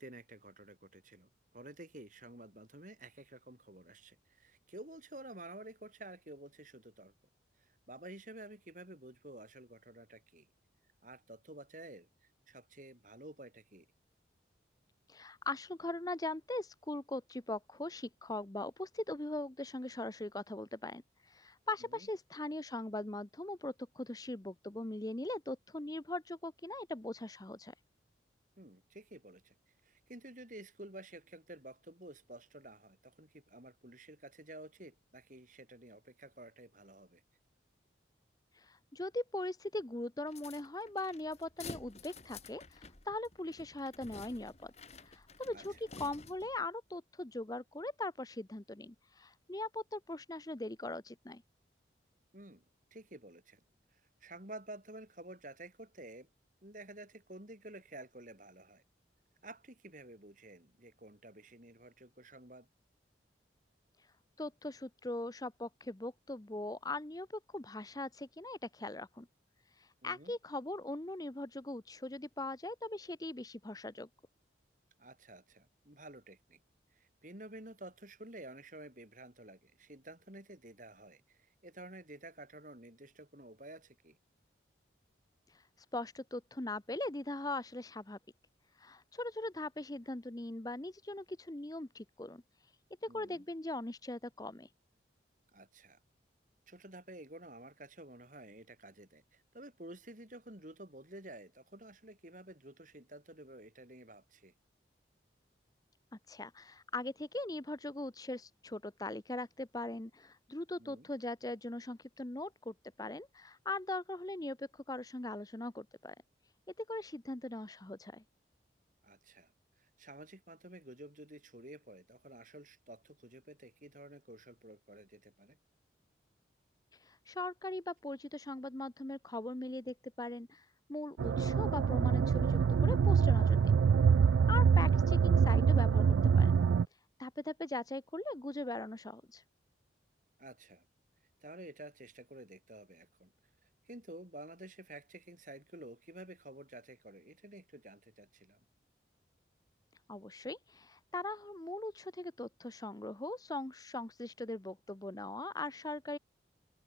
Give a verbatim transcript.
দিন একটা ঘটনা ঘটেছিল। পরে থেকেই সংবাদ মাধ্যমে এক এক রকম খবর আসছে। কেউ বলছে ওরা মারামারি করছে, আর কেউ বলছে শুধু তর্ক। বাবা হিসেবে আমি কিভাবে বুঝবো আসল ঘটনাটা কি? আর তথ্য বাছাইয়ের সবচেয়ে ভালো উপায়টা কি? আসল ঘটনা জানতে স্কুল কর্তৃপক্ষ, শিক্ষক বা উপস্থিত অভিভাবকদের সঙ্গে সরাসরি কথা বলতে পারেন। হুম। পাশাপাশি স্থানীয় সংবাদ মাধ্যম ও প্রত্যক্ষদর্শীর বক্তব্য মিলিয়ে নিলে তথ্য নির্ভরযোগ্য কিনা এটা বোঝা সহজ হয়। হুম, ঠিকই বলেছেন। কিন্তু যদি স্কুল বা শিক্ষকদের বক্তব্য স্পষ্ট না হয়, তখন কি আমার পুলিশের কাছে যাওয়া উচিত, নাকি সেটা নিয়ে অপেক্ষা করাটাই ভালো হবে? যদি পরিস্থিতি গুরুতর মনে হয় বা নিরাপত্তা নিয়ে উদ্বেগ থাকে, তাহলে পুলিশের সহায়তা নেওয়াই নিরাপদ। তবে আচ্ছা। ঝুঁকি কম হলে আরো তথ্য জোগাড় করে তারপর সিদ্ধান্ত নিন। নিরাপত্তার প্রশ্নে আসলে দেরি করা উচিত নয়। হুম, ঠিকই বলেছেন। সংবাদ মাধ্যমের খবর যাচাই করতে দেখা যাচ্ছে কোন দিকগুলো খেয়াল করলে ভালো হয়? আপনি কিভাবে বুঝেন যে কোনটা বেশি নির্ভরযোগ্য সংবাদ? তথ্যসূত্র, সপক্ষে বক্তব্য আর নিরপেক্ষ ভাষা আছে কিনা এটা খেয়াল রাখুন। হুম। একই খবর অন্য নির্ভরযোগ্য উৎস যদি পাওয়া যায় তবে সেটিই বেশি ভরসাযোগ্য। আচ্ছা, আচ্ছা। ভালো টেকনিক। ভিন্ন ভিন্ন তথ্য শুনলে অনেক সময় বিভ্রান্ত লাগে, সিদ্ধান্ত নিতে দ্বিধা হয়। এ ধরনের দ্বিধা কাটানোর নির্দিষ্ট কোনো উপায় আছে কি? স্পষ্ট তথ্য না পেলে দ্বিধা হওয়া আসলে স্বাভাবিক। ছোট ছোট ধাপে সিদ্ধান্ত নিন বা নিজের জন্য কিছু নিয়ম ঠিক করুন। এতে করে হুম। দেখবেন যে অনিশ্চয়তা কমে। আচ্ছা। ছোট ধাপে এগোনো আমার কাছেও মনে হয় এটা কাজে দেয়। তবে পরিস্থিতি যখন দ্রুত বদলে যায়, তখন আসলে কিভাবে দ্রুত সিদ্ধান্ত নেব এটা নিয়ে ভাবছি। আচ্ছা, আগে থেকে নির্ভরযোগ্য উৎসের ছোট তালিকা রাখতে পারেন, দ্রুত হুম। তথ্য যাচাইয়ের জন্য সংক্ষিপ্ত নোট করতে পারেন, আর দরকার হলে নিরপেক্ষ কারোর সঙ্গে আলোচনাও করতে পারেন। এতে করে সিদ্ধান্ত নেওয়া সহজ হয়। আচ্ছা। সামাজিক মাধ্যমে গুজব যদি ছড়িয়ে পড়ে, তখন আসল স তথ্য খুঁজে পেতে কী ধরনের কৌশল প্রয়োগ করা যেতে পারে? সরকারি বা পরিচিত সংবাদ মাধ্যমের খবর মিলিয়ে দেখতে পারেন। মূল উৎস বা প্রমাণের ছবি যুক্ত করে পোস্টে নজর দিন। আর ফ্যাক্ট চেকিং সাইটও ব্যবহার করতে পারেন। ধাপে ধাপে যাচাই করলে গুজব এড়ানো সহজ। আচ্ছা। তাহলে এটা চেষ্টা করে দেখতে হবে এখন। কিন্তু বাংলাদেশে ফ্যাক্ট চেকিং সাইটগুলো কিভাবে খবর যাচাই করে, এটা নিয়ে একটু জানতে চাচ্ছিলাম। অবশ্যই, তারা হ- মূল উৎস থেকে তথ্য সংগ্রহ, সং- সংশ্লিষ্টদের বক্তব্য নেওয়া আর সরকারি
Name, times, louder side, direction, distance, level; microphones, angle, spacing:
voice 1, 0.0-7.1 7.6-10.5 11.0-12.1 12.5-13.9 21.9-22.1 28.6-29.5 29.8-37.2 45.5-45.8 52.3-52.6 52.9-53.6 54.2-56.3 56.6-58.8 59.4-62.7 70.0-70.4 75.0-76.6 76.9-84.2 93.1-93.4 95.5-96.0 96.7-104.5 110.8-111.1 119.0-119.5 119.8-125.6 140.4-140.9 141.4-143.3 143.9-148.6, right 1 dB, 45° right, 4.9 m, -51 dB
voice 2, 15.1-27.7 38.5-44.7 45.0-51.4 64.4-69.3 69.8-74.1 85.5-85.6 85.9-88.2 88.8-92.4 93.1-94.7 106.3-116.1 116.8-118.2 126.9-133.8 134.5-136.5 137.2-139.4 150.1-156.2, left 2 dB, 20° left, 0.8 m, -40 dB
sound 1, 40.3-46.6, left 4 dB, 35° left, 2.8 m, -51 dB
sound 2, 131.2-136.8, right 6 dB, 85° right, 0.3 m, -26 dB
head